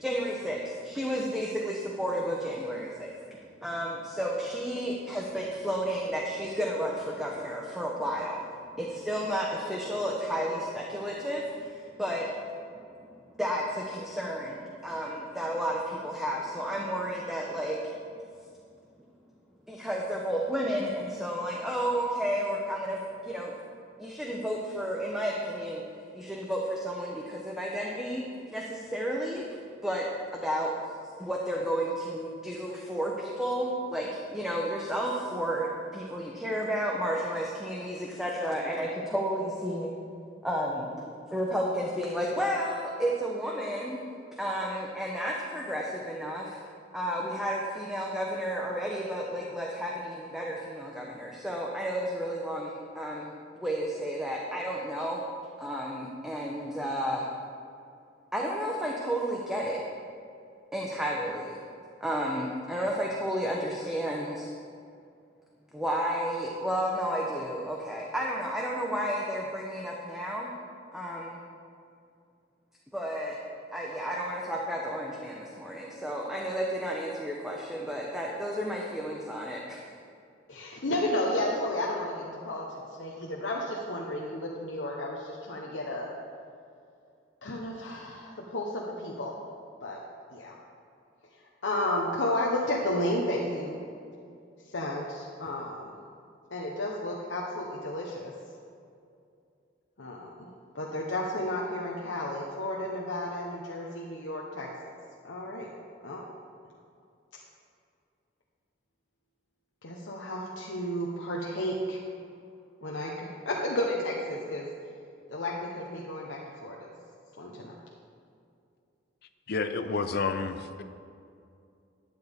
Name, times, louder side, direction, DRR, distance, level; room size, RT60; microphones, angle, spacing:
voice 1, 0.0-12.4 13.4-17.8 19.7-23.5 24.0-25.8 26.1-29.4 29.8-30.1 30.3-30.7 31.2-39.9 40.4-41.0 41.3-44.0 44.4-46.6 46.9-53.3 53.6-55.2 55.6-57.3 58.3-59.8 60.7-61.6 62.0-64.5 65.7-70.5 70.9-71.4 72.9-73.4 73.7-79.9, equal, ahead, -2 dB, 0.8 m, -32 dB
voice 2, 80.5-86.1 87.4-89.3 89.8-90.0 90.3-90.5 91.3-93.8 94.6-95.9 96.5-98.3 100.0-100.5 100.7-104.9 105.2-105.7 106.0-106.2 107.3-107.4 109.8-112.0 112.8-114.7 115.3-116.9 117.4-117.7, left 1 dB, 80° left, -3 dB, 1.0 m, -32 dB
voice 3, 119.5-120.8, left 4 dB, 60° left, 9 dB, 0.6 m, -30 dB
12.0 x 9.4 x 3.6 m, 2.4 s
head